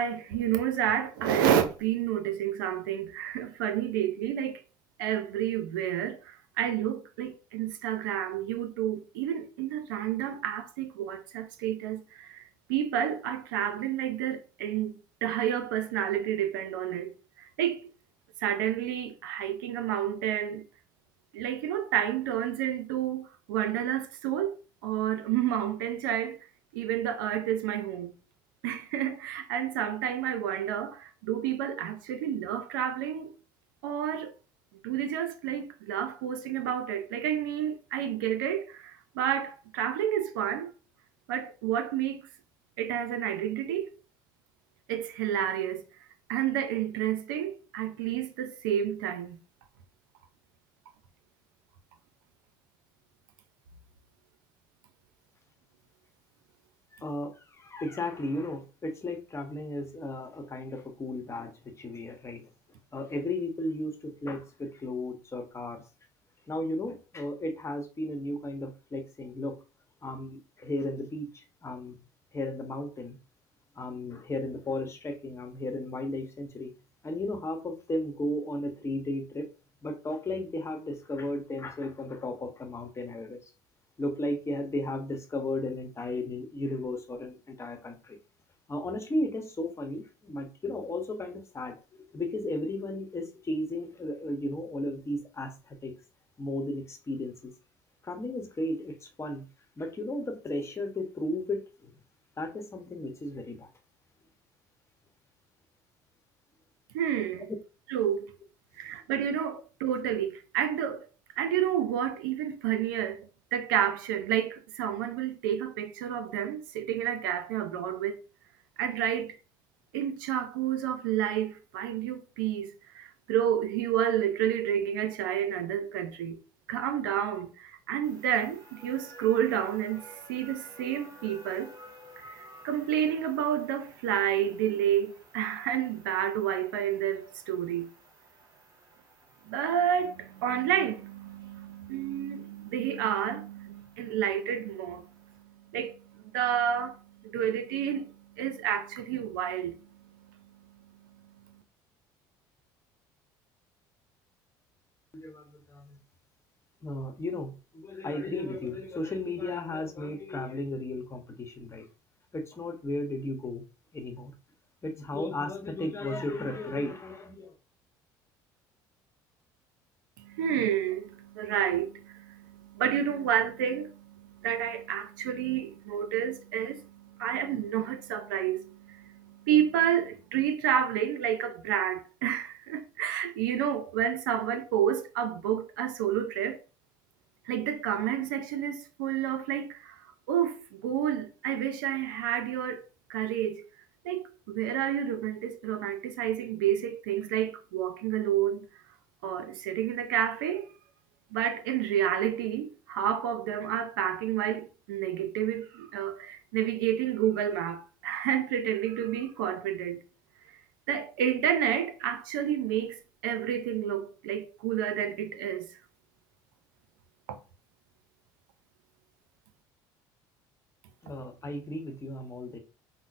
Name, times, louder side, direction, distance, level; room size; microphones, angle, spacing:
voice 1, 0.0-4.6 5.0-17.9 18.4-20.6 21.3-24.6 24.8-26.4 26.7-28.1 28.6-33.3 33.8-34.3 34.8-40.7 41.3-42.3 42.8-43.9 44.9-45.8 46.3-49.4 106.9-107.5 107.9-108.3 108.8-111.1 111.4-118.2 118.8-119.4 119.9-126.4 126.7-131.7 132.2-137.9 139.4-151.6 170.2-186.6 187.5-190.0 190.3-192.8 193.1-193.7 194.0-198.7 199.2-200.7 201.3-210.0 210.9-215.7, right 10 dB, 85° right, 0.5 m, -30 dB
voice 2, 56.9-62.4 62.9-65.8 66.5-69.6 70.0-72.0 72.3-73.2 73.8-76.7 77.0-79.5 79.8-83.4 84.0-88.2 88.7-95.9 96.4-97.5 98.0-99.5 99.8-101.9 102.4-103.7 155.1-156.0 156.8-161.9 162.3-163.6 163.9-164.3 164.8-167.5 221.0-222.6, left 1 dB, 25° left, 1.0 m, -35 dB
sound 1, 128.0-145.4, right 1 dB, 45° right, 1.9 m, -54 dB
5.6 x 2.0 x 2.6 m
hypercardioid pair, 75°, 11 cm